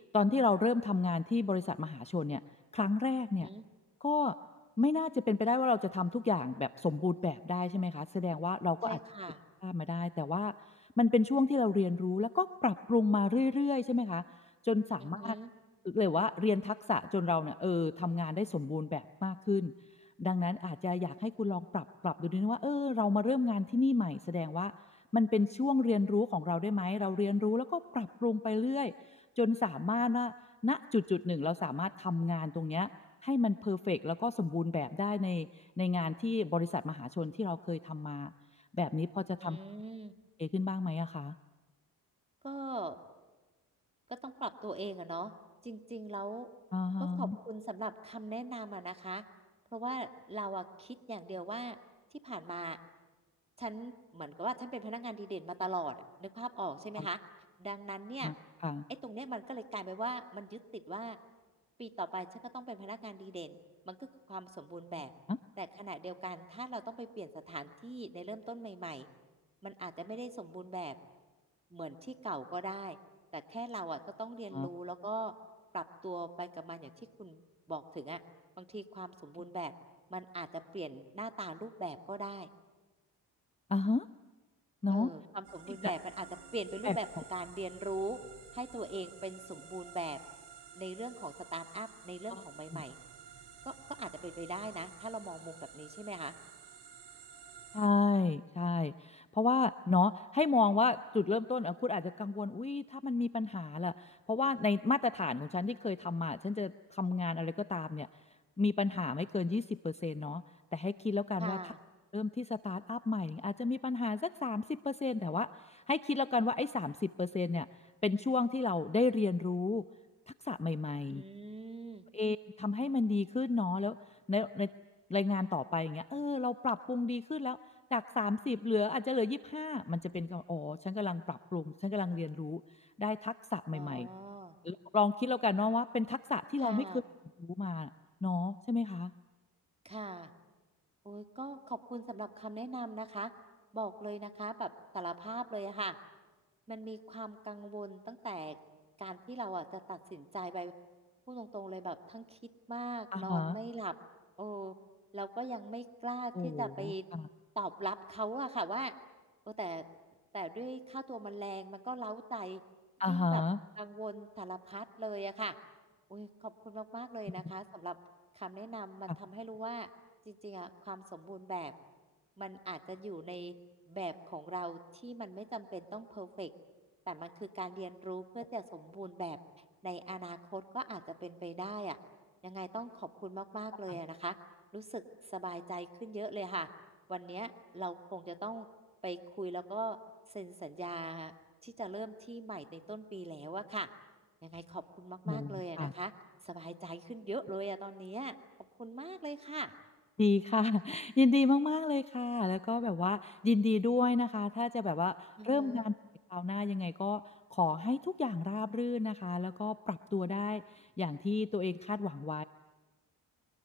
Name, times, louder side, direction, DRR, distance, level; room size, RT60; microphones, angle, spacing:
voice 1, 0.1-2.4 2.7-3.5 4.0-4.4 4.8-9.0 9.6-14.2 14.6-15.4 15.8-19.7 20.0-30.3 30.6-32.9 33.2-39.6 40.4-41.4 46.7-47.4 58.2-58.3 58.6-58.8 65.3-65.4 74.5-74.7 83.7-84.1 84.8-85.1 86.8-87.0 92.7-92.8 97.7-108.1 108.6-110.4 110.7-111.7 112.1-117.7 118.0-119.8 120.4-121.2 122.1-124.0 124.3-124.7 125.1-127.6 127.9-134.1 134.6-137.0 137.4-137.9 138.2-139.1 153.1-153.6 156.4-157.3 163.0-163.6 195.3-195.9 200.2-205.9 206.3-212.4, left 3 dB, 15° left, 14 dB, 0.7 m, -32 dB
voice 2, 3.3-3.6 8.8-9.4 15.0-15.5 39.4-40.1 42.4-42.9 44.1-45.3 45.6-46.5 47.0-49.2 49.7-51.8 52.2-52.8 53.6-57.2 57.6-58.3 59.0-61.2 61.8-63.6 63.9-64.0 64.3-65.1 65.6-69.1 69.6-71.0 71.7-73.0 73.3-75.3 75.7-76.9 77.2-77.4 77.7-78.2 78.6-79.7 80.1-82.5 84.9-86.3 86.5-88.2 88.5-90.2 90.8-93.0 93.7-96.3 111.4-111.8 121.1-122.1 133.7-134.6 136.6-137.0 139.8-140.3 141.0-143.3 143.7-146.0 146.7-148.6 149.0-150.7 151.3-152.4 152.7-153.9 154.4-154.7 155.1-157.0 157.6-158.9 159.5-159.8 160.3-162.6 163.1-163.4 163.8-165.5 166.1-168.0 168.3-169.9 170.3-171.7 172.4-173.5 173.9-176.5 177.1-179.4 179.8-182.0 182.4-184.3 184.7-186.7 187.1-188.7 189.0-190.0 190.3-191.3 191.6-193.9 194.4-196.1 196.4-198.3 198.8-199.7 205.4-205.9, right 2 dB, 15° right, 9 dB, 2.4 m, -41 dB
sound 1, 85.4-97.9, right 8 dB, 85° right, 3.8 m, -53 dB
25.0 x 20.0 x 9.3 m, 1.3 s
cardioid pair, 60°, 40 cm